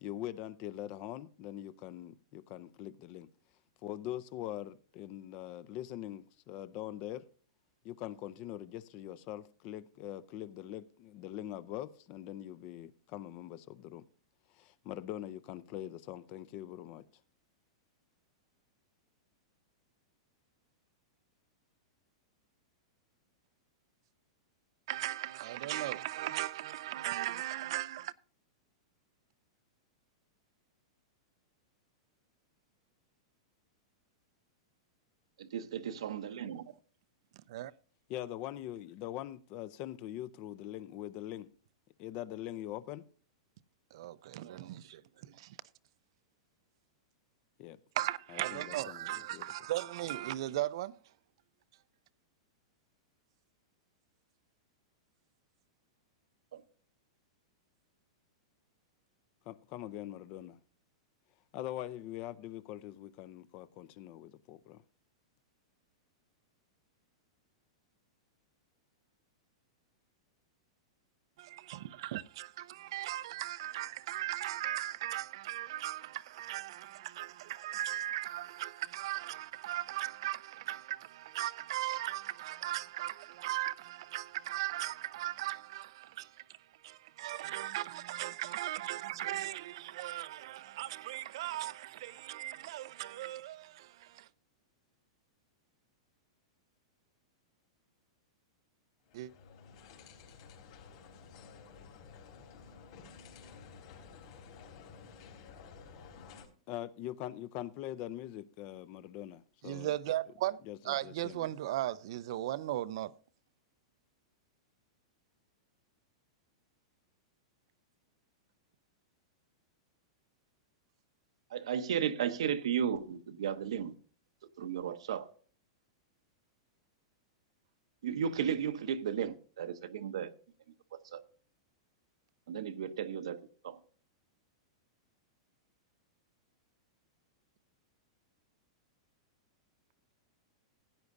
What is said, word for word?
You wait until later on, then you can you can click the link. For those who are in uh, listening uh, down there, you can continue to register yourself. Click uh, click the link the link above, and then you become a member of the room. Maradona, you can play the song. Thank you very much. I don't know. It is it is on the link. Yeah. Yeah, the one you the one uh, sent to you through the link with the link. Is that the link you open? Okay, let me check. Yeah. I, I don't know. Is that me? Is it that one? Come, come again, Maradona. Otherwise, if we have difficulties, we can continue with the program. Uh, you can you can play that music, uh, Maradona. So is that that one? Just, I just, just want to ask: is it one or not? I, I share it. I share it to you via the link through your WhatsApp. You you click you click the link. There is a link there in the WhatsApp, and then it will tell you that. Oh.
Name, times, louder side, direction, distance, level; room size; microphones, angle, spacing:
voice 1, 0.0-3.3 3.8-7.3 7.8-14.0 14.5-17.0 38.1-41.5 42.0-43.1 47.6-47.8 48.3-49.5 59.5-60.6 61.5-64.8 106.2-106.3 106.7-109.9 110.7-111.5, left 13 dB, 40° left, 0.6 m, -43 dB
voice 2, 24.9-28.1 37.5-37.7 43.9-45.6 47.9-51.0 71.4-94.3 99.1-99.3 109.6-110.6 110.8-113.1, right 14 dB, 65° right, 0.5 m, -38 dB
voice 3, 35.4-36.7 44.4-44.7 56.5-56.6 121.5-123.9 124.6-125.3 128.0-130.3 130.9-131.2 132.5-133.8, right 8 dB, 80° right, 0.8 m, -35 dB
sound 1, 99.1-106.5, left 5 dB, 60° left, 3.5 m, -53 dB
16.0 x 9.5 x 2.6 m
hypercardioid pair, 140°, 3 cm